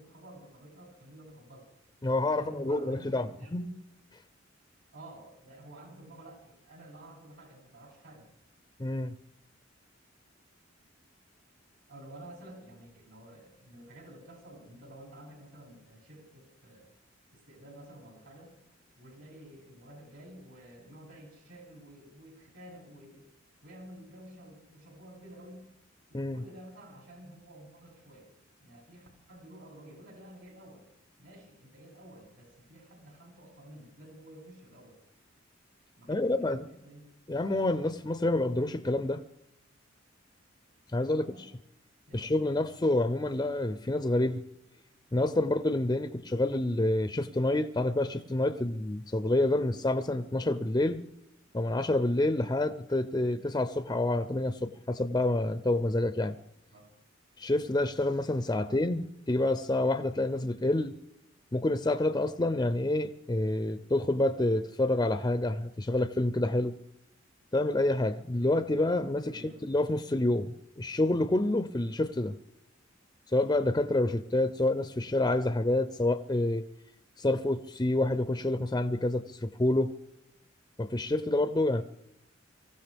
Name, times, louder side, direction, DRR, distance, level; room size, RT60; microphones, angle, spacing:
voice 1, 0.0-1.7 2.3-3.7 4.9-8.3 11.9-16.9 17.3-18.5 19.0-23.3 23.6-25.6 26.2-28.3 28.6-30.8 31.2-35.0 36.0-37.1 41.1-41.4 42.1-42.6 56.7-56.9 58.6-58.9 69.3-69.8, right 1 dB, 70° right, -1 dB, 7.4 m, -51 dB
voice 2, 2.0-3.7 8.8-9.1 26.1-26.4 36.1-36.7 37.3-39.2 40.9-41.3 42.1-44.4 45.1-51.1 51.5-56.3 57.4-59.0 59.3-60.9 61.5-66.7 67.5-70.5 70.8-72.3 73.3-76.6 77.2-79.9 80.8-81.8, left 2 dB, 20° left, 10 dB, 0.5 m, -28 dB
24.5 x 15.0 x 3.4 m, 0.85 s
head